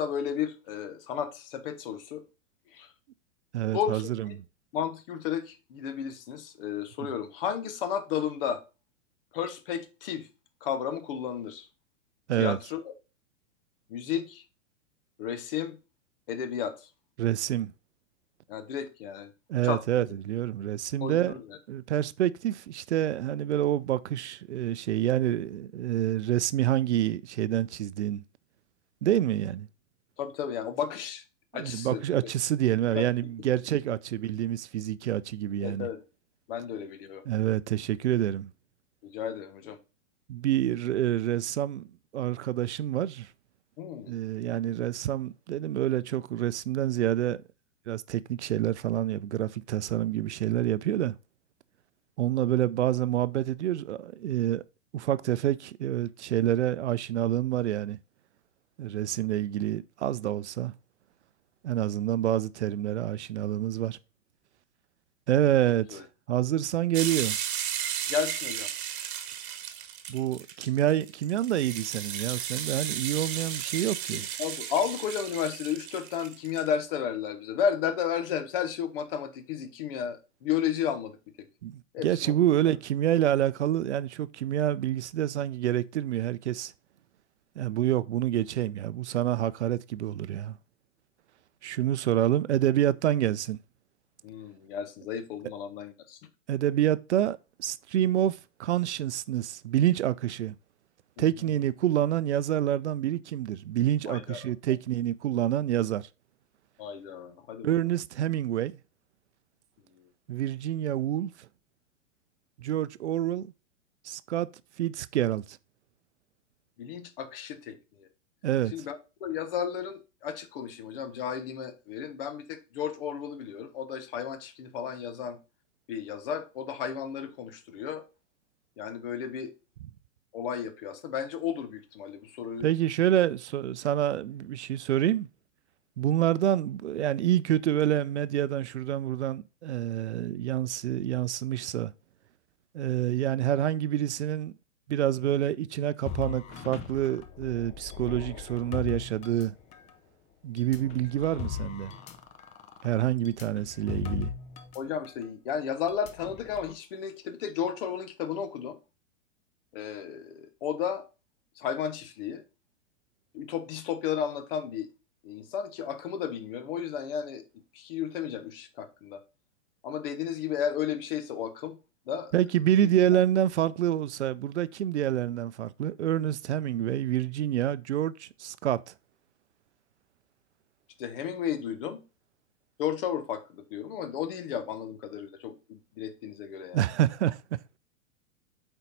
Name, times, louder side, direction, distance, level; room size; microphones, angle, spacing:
voice 1, 0.0-2.2 2.7-2.9 3.7-4.3 4.7-8.6 9.3-10.3 10.6-11.7 12.4-12.8 13.9-14.4 15.2-15.8 16.3-16.9 18.5-19.3 19.6-19.8 21.0-21.4 30.2-31.2 31.5-32.0 32.9-33.0 35.6-36.0 36.5-37.2 39.0-39.8 43.8-44.1 65.9-66.0 68.1-68.7 74.4-81.5 81.9-82.3 94.2-96.2 101.2-101.3 104.1-104.5 106.8-107.7 116.8-118.1 118.7-125.4 125.9-128.0 128.8-129.5 130.3-132.7 154.7-158.8 159.7-161.0 161.6-162.4 163.3-164.9 165.2-167.4 167.7-169.2 169.8-171.8 172.1-172.3 181.0-182.0 182.8-186.8, left 8 dB, 45° left, 1.1 m, -33 dB
voice 2, 3.5-4.4 12.3-12.6 17.2-17.7 19.5-21.3 21.7-28.2 29.0-29.7 31.5-35.9 37.3-38.5 40.3-41.9 42.1-43.3 44.1-47.4 47.9-51.2 52.2-54.6 54.9-58.0 58.8-60.7 61.6-64.0 65.3-67.4 70.1-74.3 81.6-86.7 87.6-90.6 91.6-93.6 96.5-100.5 101.2-106.1 107.6-108.8 110.3-111.3 112.6-113.5 114.0-114.5 114.8-115.6 118.4-118.7 132.6-135.3 136.0-141.9 142.7-144.5 144.9-149.5 150.4-151.9 152.8-154.3 172.3-178.8 186.7-187.4, right 12 dB, 65° right, 0.5 m, -27 dB
sound 1, 66.9-76.7, right 10 dB, 40° right, 1.2 m, -34 dB
sound 2, 146.1-149.9 150.6-154.8 155.0-155.2 155.9-156.7, left 8 dB, 20° left, 0.6 m, -38 dB
8.0 x 4.5 x 3.9 m
figure-of-eight pair, 105°, 38 cm